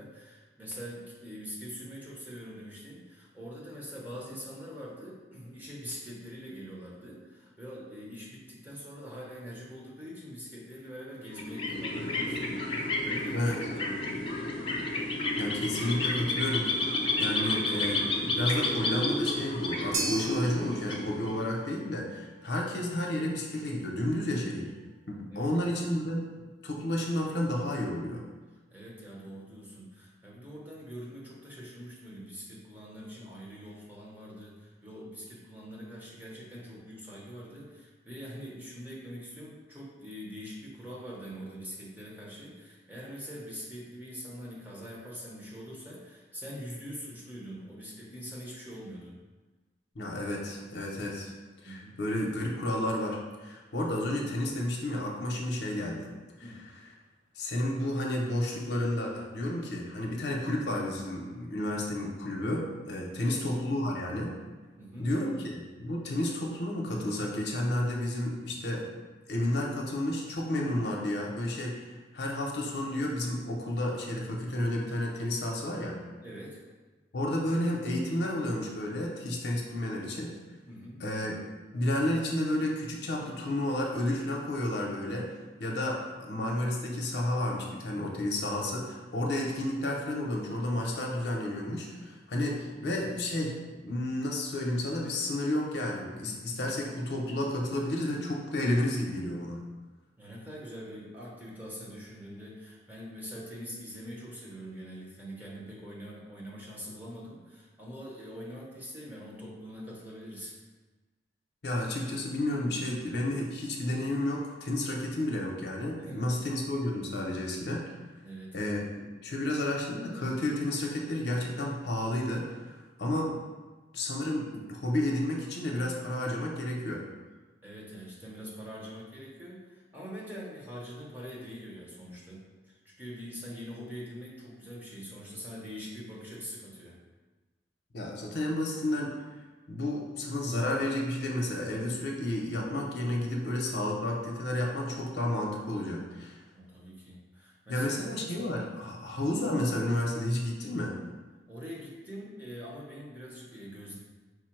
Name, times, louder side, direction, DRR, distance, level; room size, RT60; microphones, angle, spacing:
voice 1, 0.0-14.3 25.3-25.8 28.7-49.2 51.6-52.0 54.0-54.3 56.4-56.6 63.1-63.4 64.8-65.1 76.2-76.6 80.7-81.0 100.2-110.6 116.0-116.4 118.2-118.6 123.0-123.2 127.6-137.0 146.5-147.9 151.5-153.9, equal, 10° right, -5 dB, 0.8 m, -44 dB
sound 1, 11.3-21.7, left 2 dB, 30° left, 0.6 m, -31 dB
voice 2, 15.4-24.7 25.1-26.2 26.6-28.2 49.9-51.3 51.6-56.1 57.4-64.3 65.0-68.9 69.3-71.9 72.1-76.0 77.1-80.4 81.0-81.4 81.7-85.3 85.6-93.5 93.8-99.6 111.6-117.9 118.5-118.8 119.2-122.7 123.0-123.3 123.9-127.0 137.9-139.1 139.7-146.4 147.7-151.0, left 1 dB, 65° left, -1 dB, 0.7 m, -31 dB
sound 2, 19.9-28.3, right 3 dB, 40° right, 0.5 m, -42 dB
4.8 x 2.2 x 4.4 m, 1.3 s
head